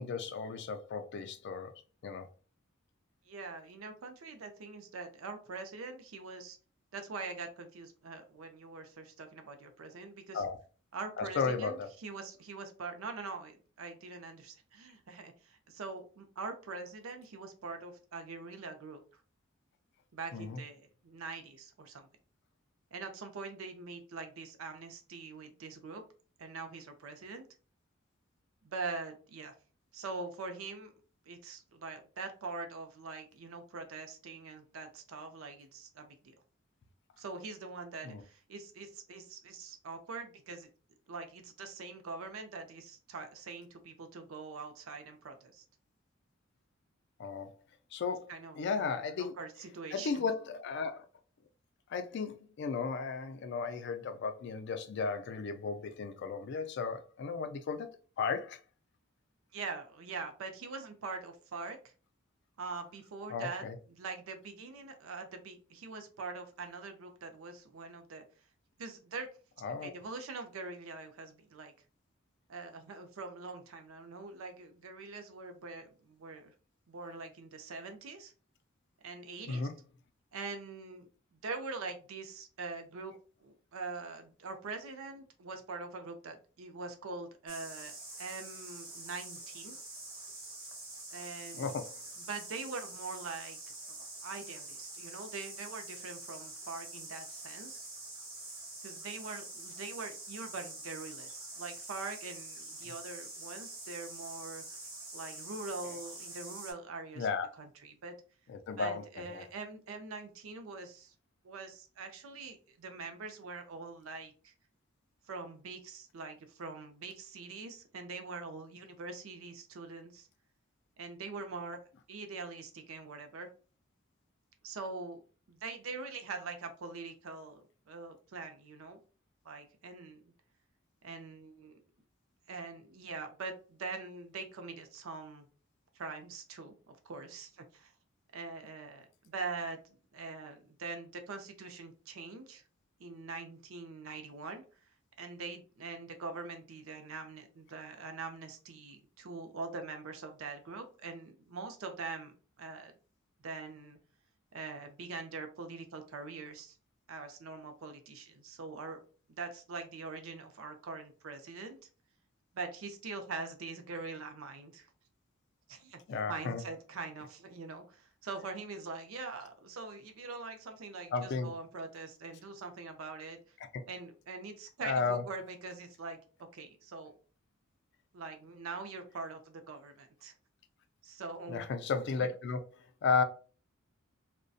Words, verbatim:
There's always a protest or, you know. Yeah, in our country, the thing is that our president, he was. That's why I got confused uh, when you were first talking about your president, because Uh, our uh, sorry about president, that. he was he was part. No, no, no, I I didn't understand. So mm, our president, he was part of a guerrilla group back in Hmm. the nineties or something. And at some point, they made like this amnesty with this group, and now he's our president. But yeah, so for him, it's like that part of like, you know, protesting and that stuff, like it's a big deal. So he's the one that Hmm. is it's it's it's awkward because it, like it's the same government that is t- saying to people to go outside and protest. Oh, It's so kind of yeah, I think awkward I think situation. what uh, I think you know uh, you know I heard about you know just the guerrilla movement in Colombia. So I know what they call that park. Yeah, yeah, but he wasn't part of FARC. Uh, before Oh, that, okay. like the beginning, uh, the be- he was part of another group that was one of the, because there. Okay, the Oh, evolution of guerrilla has been like uh, from a long time now. No, like uh, guerrillas were were were born like in the seventies and eighties, mm-hmm. and there were like this uh, group. Uh, our president was part of a group that it was called uh, M nineteen, and Oh, but they were more like uh, idealists, you know. They they were different from FARC in that sense, because they were they were urban guerrillas. Like FARC and the other ones, they're more like rural, in the rural areas of the yeah, country. but it's but about uh, yeah. M M19 was was actually, the members were all like from big s- like from big cities, and they were all university students, and they were more idealistic and whatever. So they they really had like a political uh, plan, you know, like and and and yeah, but then they committed some crimes too, of course. uh, but uh, then the constitution changed in nineteen ninety-one, and they and the government did an, amne- the, an amnesty to all the members of that group, and most of them uh, then uh, began their political careers as normal politicians. So our that's like the origin of our current president, but he still has this guerrilla mind Yeah. mindset, kind of, you know. So for him it's like, yeah, so if you don't like something, like I just go think and protest and do something about it. And and it's kind of um, awkward because it's like, okay, so like now you're part of the government, so something like you know. Uh,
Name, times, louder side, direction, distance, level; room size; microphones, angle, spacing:
voice 1, 0.0-1.7 2.0-2.3 10.3-10.6 11.2-11.9 20.3-20.6 38.0-38.2 47.2-47.5 47.9-49.4 49.9-51.1 51.9-58.6 63.3-63.8 69.6-69.9 79.5-79.7 91.6-92.0 107.2-107.5 108.5-109.0 109.3-109.4 166.1-166.6 171.1-171.5 173.7-173.8 174.8-175.2 181.5-182.6 183.0-183.2, left 5 dB, 55° left, 0.3 m, -34 dB
voice 2, 3.3-6.6 6.9-10.4 10.9-19.0 20.1-22.1 22.9-26.0 26.4-27.4 28.6-29.5 29.9-30.9 31.3-36.3 37.2-40.7 41.1-45.6 48.3-50.2 59.5-61.9 62.6-68.2 68.8-69.3 69.8-71.7 72.5-76.5 76.9-78.3 79.0-79.7 80.3-83.1 83.4-89.8 91.1-91.8 92.2-93.6 93.9-97.8 98.8-104.6 105.1-107.3 107.6-108.2 108.8-111.1 111.4-114.5 115.3-120.3 121.0-121.8 122.1-123.5 124.6-125.2 125.5-129.0 129.4-130.2 131.0-131.8 132.5-135.5 135.9-137.9 138.3-139.8 140.1-142.6 143.0-144.6 145.2-152.3 152.6-152.9 153.4-154.0 154.5-156.8 157.1-159.0 159.4-161.8 162.5-164.9 165.7-166.0 166.3-173.4 173.9-176.2 176.5-177.1 178.1-180.3 181.0-181.6 182.2-182.3, right 4 dB, 85° right, 0.5 m, -43 dB
sound 1, 87.5-106.7, right 2 dB, 25° right, 0.8 m, -46 dB
2.6 x 2.1 x 2.3 m
head